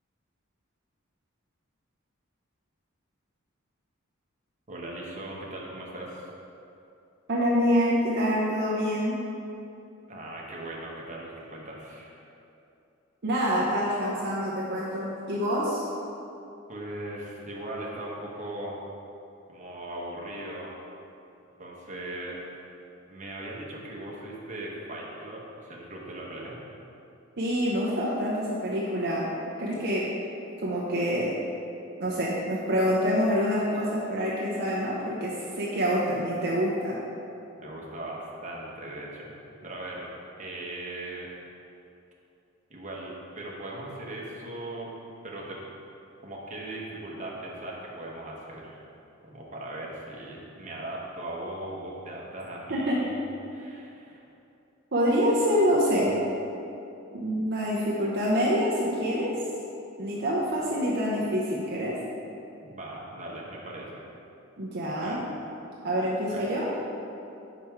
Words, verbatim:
Hola, Lizo, ¿qué tal? ¿Cómo estás? Hola, bien, ¿qué tal? ¿Todo bien? Ah, qué bueno, ¿qué tal? ¿Qué cuentas? Nada, acá descansando, te cuento. ¿Y vos? Pues igual estaba un poco como aburrido, entonces me habían dicho que vos viste Fight Club, o sea, el Club de la Pelea. Sí, me gusta bastante esa película. ¿Crees que como que, no sé, nos preguntemos algunas cosas para ver quién sabe más? Porque sé que a vos también te gusta. Me gusta bastante, de hecho. Pero a ver, eh, igual, pero podemos hacer eso, pero te, como qué dificultad pensás que podemos hacer, como para ver si me adapto a vos, vos te adaptás a mí. Podría ser, no sé, una dificultad media si quieres. Ni tan fácil ni tan difícil, ¿querés? Va, dale, me parece. Ya. A ver, ¿empiezo yo?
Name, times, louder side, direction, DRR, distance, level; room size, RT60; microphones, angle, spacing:
voice 1, 4.7-6.2 10.1-12.2 16.7-18.7 19.5-20.7 21.6-22.4 23.1-26.6 37.6-39.3 39.6-41.3 42.7-44.9 45.2-45.6 46.2-48.8 49.3-53.2 53.5-54.2 62.6-63.9 65.0-65.2 66.3-66.5, right 1 dB, 35° right, -3 dB, 1.1 m, -39 dB
voice 2, 7.3-9.2 13.2-15.9 27.4-29.3 29.6-30.1 30.6-31.4 32.0-37.0 52.7-53.0 54.9-56.2 57.1-59.3 60.0-62.0 64.6-65.2 65.8-66.7, equal, 55° right, -5 dB, 0.8 m, -26 dB
5.9 x 5.7 x 4.5 m, 2.7 s
head